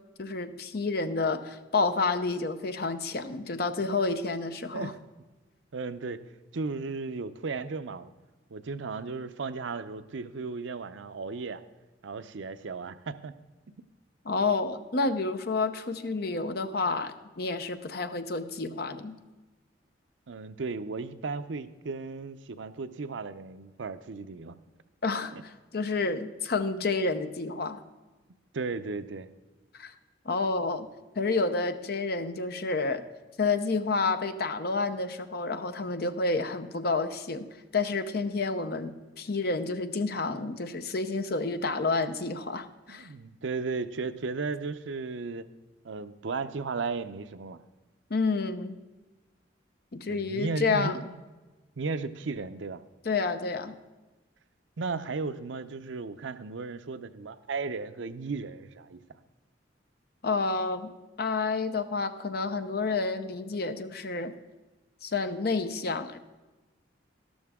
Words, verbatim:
就是 P 人的爆发力就非常强，就到最后一天的时候。嗯，对，就是有拖延症嘛，我经常就是放假的时候最最后一天晚上熬夜，然后写写完。哦，那比如说出去旅游的话，你也是不太会做计划的吗？嗯，对，我一般会跟喜欢做计划的人一块儿出去旅游。就是蹭 J 人的计划。对对对。哦，可是有的 J 人就是他的计划被打乱的时候，然后他们就会很不高兴。但是偏偏我们 P 人就是经常就是随心所欲打乱计划。嗯，对对，觉觉得就是呃不按计划来也没什么嘛。嗯，以至对，你于这也你样，你也是 P 人对吧？对呀，对呀。那还有什么？就是我看很多人说的什么 I 人和 E 人是啥意思啊？呃，I 的话，可能很多人理解就是算内向，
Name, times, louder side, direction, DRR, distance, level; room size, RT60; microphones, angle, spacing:
voice 1, 0.2-4.9 14.2-19.2 25.0-27.8 29.7-29.9 30.3-30.9 31.2-33.0 33.4-37.5 37.7-43.1 48.1-48.7 49.9-51.0 53.0-53.7 60.2-60.9 61.2-64.3 65.0-66.2, left 3 dB, 55° left, 9 dB, 0.7 m, -29 dB
voice 2, 5.7-8.1 8.5-11.6 12.0-13.3 20.3-24.6 25.3-25.4 28.5-29.3 42.9-45.5 45.8-47.6 50.1-51.2 51.8-52.8 54.8-59.0, right 4 dB, 80° right, 11 dB, 0.6 m, -35 dB
12.5 x 12.5 x 3.6 m, 1.2 s
head